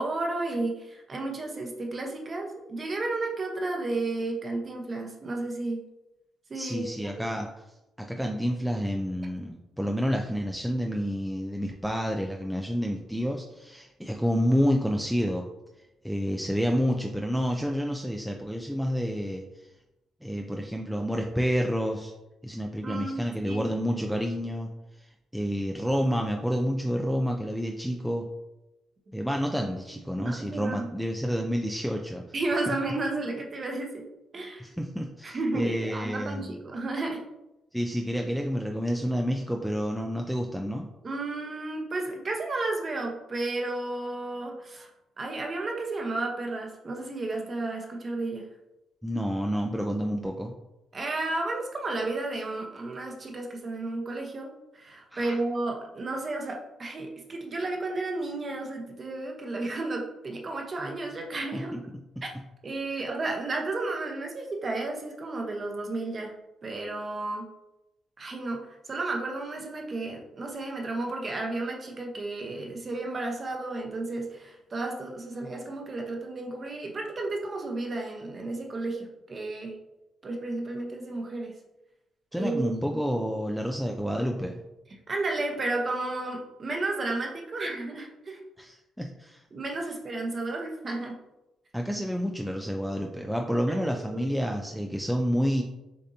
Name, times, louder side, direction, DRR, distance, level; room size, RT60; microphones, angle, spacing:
voice 1, 0.0-5.8 6.5-7.2 22.8-23.7 30.2-30.9 32.3-34.1 34.3-34.7 35.2-37.2 41.0-44.9 45.2-48.5 50.9-61.7 62.2-62.3 62.6-66.3 66.6-67.5 68.2-79.7 80.2-81.5 82.4-82.8 85.1-88.4 89.5-91.2 93.7-93.8 94.1-94.3, right 2 dB, 40° right, 1 dB, 0.9 m, -32 dB
voice 2, 6.5-7.5 8.0-15.4 16.0-19.4 20.2-22.1 22.4-24.7 25.0-25.1 25.3-28.3 29.1-32.2 34.6-36.6 37.7-40.9 49.0-50.5 55.1-55.4 61.5-61.6 82.3-84.6 88.6-89.4 91.7-95.6, equal, ahead, 1 dB, 0.4 m, -29 dB
6.7 x 2.6 x 2.8 m, 0.93 s
cardioid pair, 90°, 0 cm